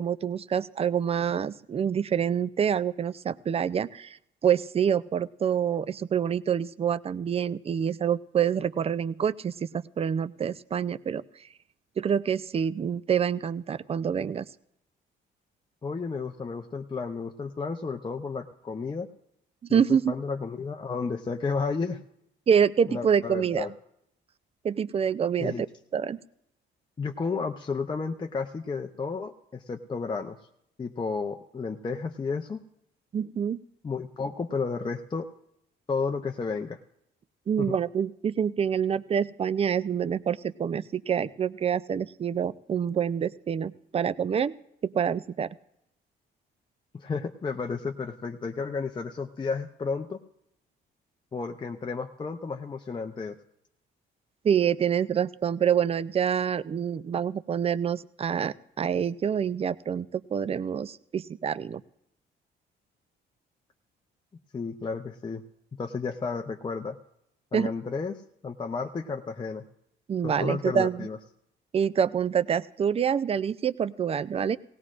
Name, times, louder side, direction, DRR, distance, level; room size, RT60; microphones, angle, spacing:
voice 1, 0.0-4.2 4.4-11.2 12.0-14.5 19.7-20.1 22.5-23.7 24.6-25.7 25.9-26.2 33.1-33.6 37.5-44.5 44.8-45.5 54.4-61.8 67.5-67.7 70.1-71.1 71.7-74.6, right 8 dB, 30° right, 17 dB, 0.4 m, -26 dB
voice 2, 15.8-19.1 19.7-19.8 20.1-22.0 22.9-23.7 25.4-25.6 27.0-30.4 30.8-32.6 33.8-35.3 35.9-36.8 37.6-37.7 46.9-50.2 51.3-53.4 64.5-65.4 65.8-67.0 67.5-69.6 70.2-71.2, left 4 dB, 25° left, 3 dB, 0.5 m, -32 dB
18.5 x 17.0 x 2.5 m, 0.76 s
cardioid pair, 90°, 20 cm